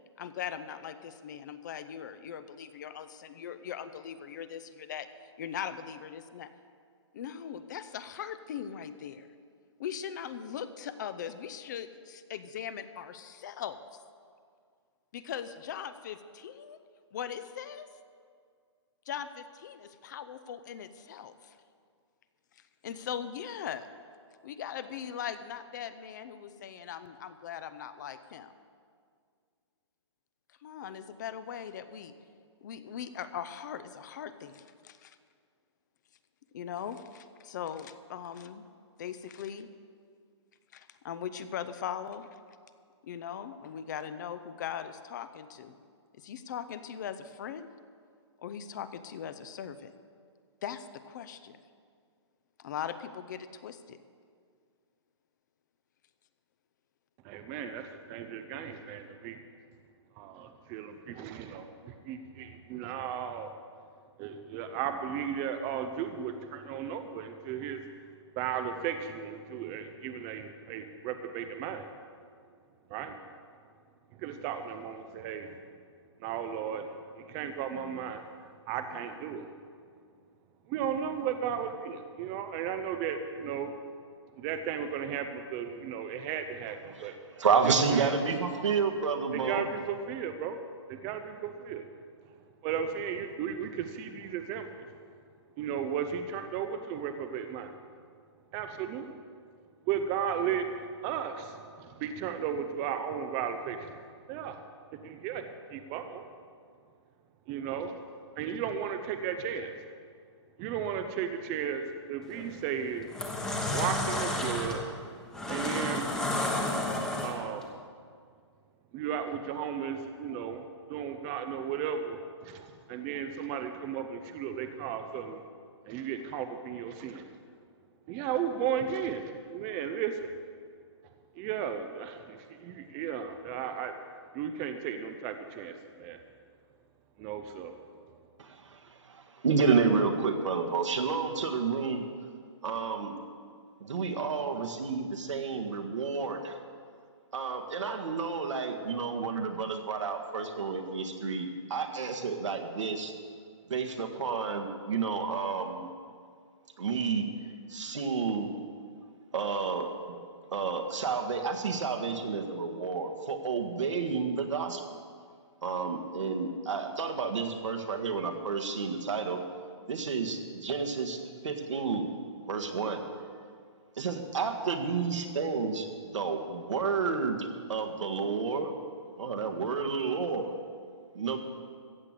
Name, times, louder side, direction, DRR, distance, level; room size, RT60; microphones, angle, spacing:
voice 1, 0.2-5.1 5.4-6.5 7.1-9.3 9.8-13.8 15.1-16.8 17.1-17.9 19.1-21.6 22.6-23.9 24.4-28.5 30.6-32.1 32.6-35.2 36.5-38.6 39.0-39.7 40.7-42.4 43.0-45.7 46.1-47.7 48.4-49.9 50.6-51.6 52.6-54.0, left 8 dB, 40° left, 12 dB, 0.6 m, -40 dB
voice 2, 57.2-59.4 60.2-63.6 64.2-67.9 68.4-71.9 72.9-73.2 74.1-75.6 76.2-79.5 80.7-83.8 84.4-87.2 87.6-88.2 89.3-90.6 90.9-91.9 92.6-95.0 95.6-97.8 98.5-99.1 99.8-104.0 104.3-104.6 104.9-106.4 107.5-108.0 108.4-109.8 110.6-113.1 113.7-114.9 115.5-116.1 117.2-117.7 118.9-125.5 125.9-127.4 128.1-130.3 131.0-133.9 134.3-136.2 137.2-137.8, right 8 dB, 15° right, 7 dB, 0.5 m, -35 dB
voice 3, 87.0-89.6 138.4-142.1 142.6-143.1 143.8-146.6 147.3-153.1 153.7-155.9 156.8-157.3 157.7-158.5 159.3-159.9 160.5-164.8 165.6-169.4 169.9-172.1 172.5-173.0 174.0-177.4 177.7-178.7 179.2-180.5 181.1-181.4, right 5 dB, 80° right, 3 dB, 1.7 m, -30 dB
sound 1, 112.2-112.5 112.9-117.6, left 1 dB, 5° left, 1.0 m, -31 dB
15.0 x 8.2 x 7.6 m, 2.1 s
hypercardioid pair, 160°, 15 cm